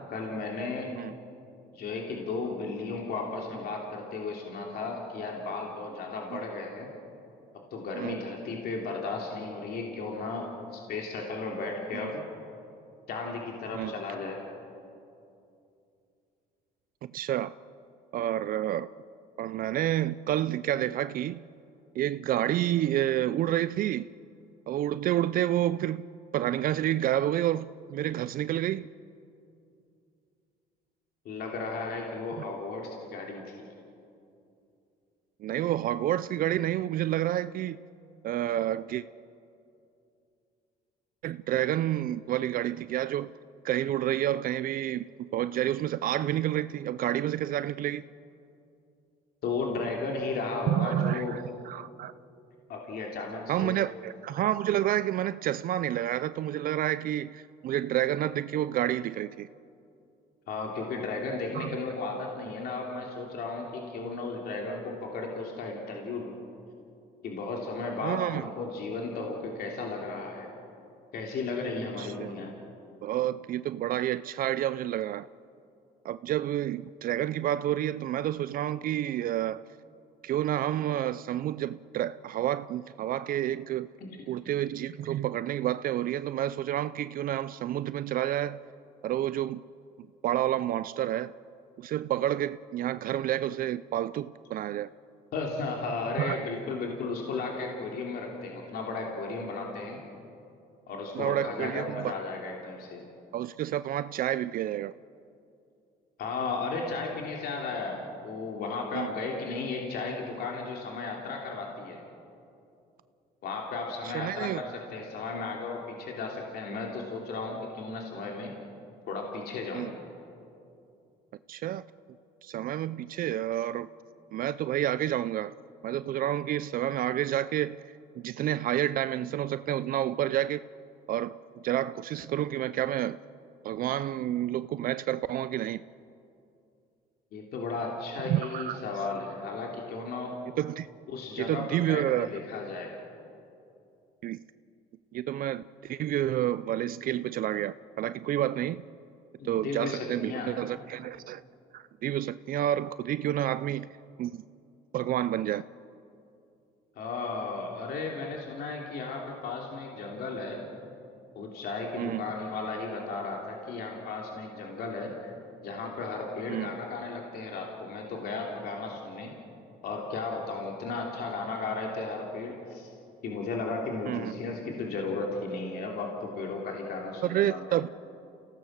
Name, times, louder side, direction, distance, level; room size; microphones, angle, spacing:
voice 1, 0.1-0.9 1.7-6.9 7.7-12.2 13.1-14.4 31.2-33.5 49.4-51.4 52.7-53.8 60.5-66.4 67.2-70.5 71.1-72.5 84.0-84.1 95.3-100.0 100.9-103.0 106.2-112.0 113.4-118.5 119.1-119.9 137.3-140.3 141.1-142.9 149.4-150.5 157.0-160.6 161.3-165.3 165.6-169.3 169.8-172.9 173.2-177.6, left 3 dB, 65° left, 3.0 m, -35 dB
voice 2, 17.1-17.5 18.1-18.9 19.4-21.4 22.0-24.1 24.7-26.1 26.3-28.9 35.4-37.8 38.2-39.1 41.2-43.3 43.6-45.0 45.3-48.0 50.7-52.1 53.5-59.5 61.5-61.7 68.0-68.4 72.0-72.3 73.0-75.3 76.0-79.6 80.2-83.9 84.3-88.6 89.0-89.6 90.2-91.3 91.8-94.9 96.2-96.4 101.1-102.1 103.3-104.9 108.9-109.1 114.0-114.6 119.7-119.9 121.5-121.8 122.4-123.9 124.3-125.5 125.8-127.8 128.2-130.6 131.1-131.4 131.6-133.2 133.6-135.8 138.3-138.8 140.6-140.9 141.4-142.3 144.2-144.4 145.1-148.8 149.4-151.4 151.7-153.9 154.2-154.4 154.9-155.7 162.0-162.2 166.5-166.7 174.1-174.3 177.2-177.9, right 12 dB, 60° right, 0.4 m, -29 dB
29.0 x 17.0 x 6.5 m
cardioid pair, 110°, 17 cm